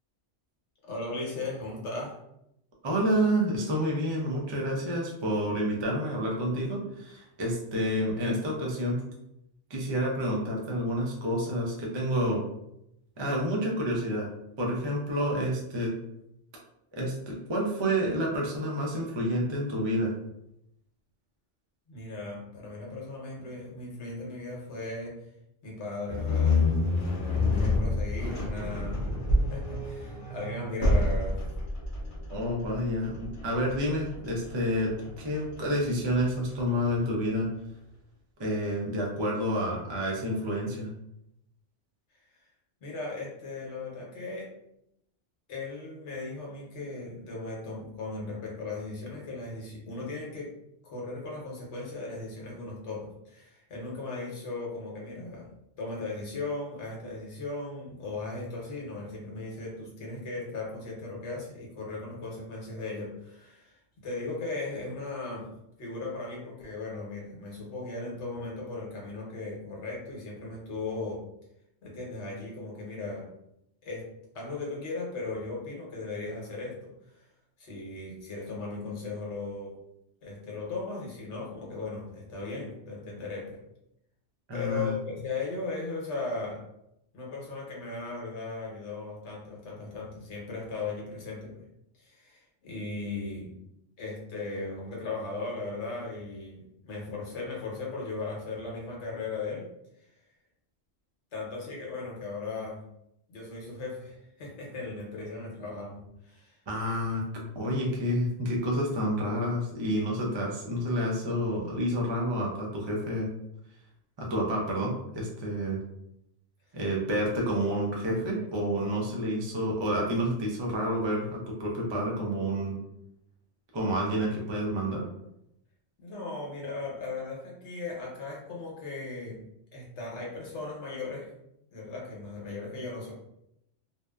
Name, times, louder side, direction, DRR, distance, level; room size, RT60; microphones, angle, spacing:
voice 1, 0.9-2.2 21.9-25.1 25.6-26.6 27.2-29.0 29.5-31.4 42.8-44.5 45.5-50.5 50.8-55.5 55.8-63.8 64.0-65.5 65.8-71.2 71.8-73.3 73.8-74.0 74.3-77.2 77.6-79.7 80.2-83.6 84.5-86.6 87.1-91.6 91.9-93.5 94.0-99.6 101.3-102.8 103.3-106.6 126.0-129.4 129.7-131.3 131.7-133.1, left 3 dB, 75° left, -3 dB, 1.1 m, -37 dB
voice 2, 2.8-9.0 9.7-12.4 13.2-14.3 14.6-15.9 16.9-20.1 32.3-34.9 35.2-37.5 38.4-40.9 84.5-84.9 106.7-107.2 107.6-113.3 114.2-115.8 116.7-122.8 123.7-125.0, equal, 45° right, -2 dB, 0.3 m, -29 dB
sound 1, 26.1-37.2, left 2 dB, 55° left, 0.7 m, -29 dB
2.7 x 2.1 x 2.2 m, 0.80 s
omnidirectional pair, 1.2 m